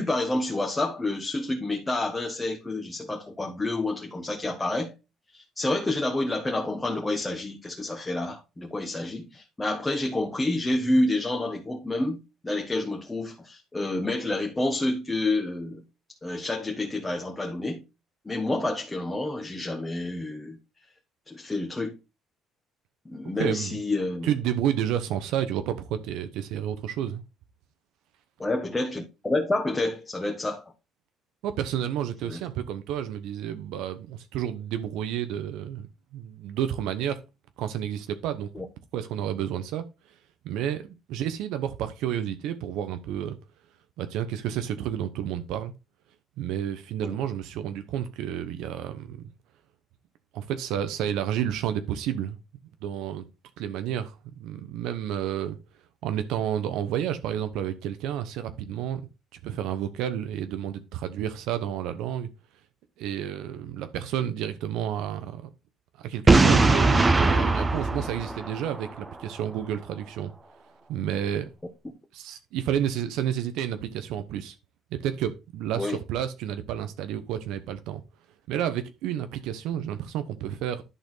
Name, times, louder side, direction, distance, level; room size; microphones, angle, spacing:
voice 1, 0.0-4.9 5.3-15.8 16.2-17.8 18.2-20.6 21.3-22.0 23.0-24.3 28.4-30.7 32.2-32.4 38.5-38.6 47.0-47.2 75.7-76.0, left 2 dB, 15° left, 1.3 m, -29 dB
voice 2, 23.4-23.8 24.2-27.2 31.4-37.2 37.6-38.5 38.9-39.8 40.4-43.4 44.0-45.7 46.4-49.2 50.3-52.4 52.8-53.2 53.6-55.6 56.0-59.1 59.4-62.3 63.0-65.5 66.0-70.3 70.9-71.5 72.1-74.5 74.9-78.0 78.5-80.8, right 10 dB, 80° right, 0.9 m, -30 dB
Boom, 66.3-69.1, right 3 dB, 20° right, 1.0 m, -20 dB
11.0 x 4.3 x 4.0 m
cardioid pair, 105°, 0 cm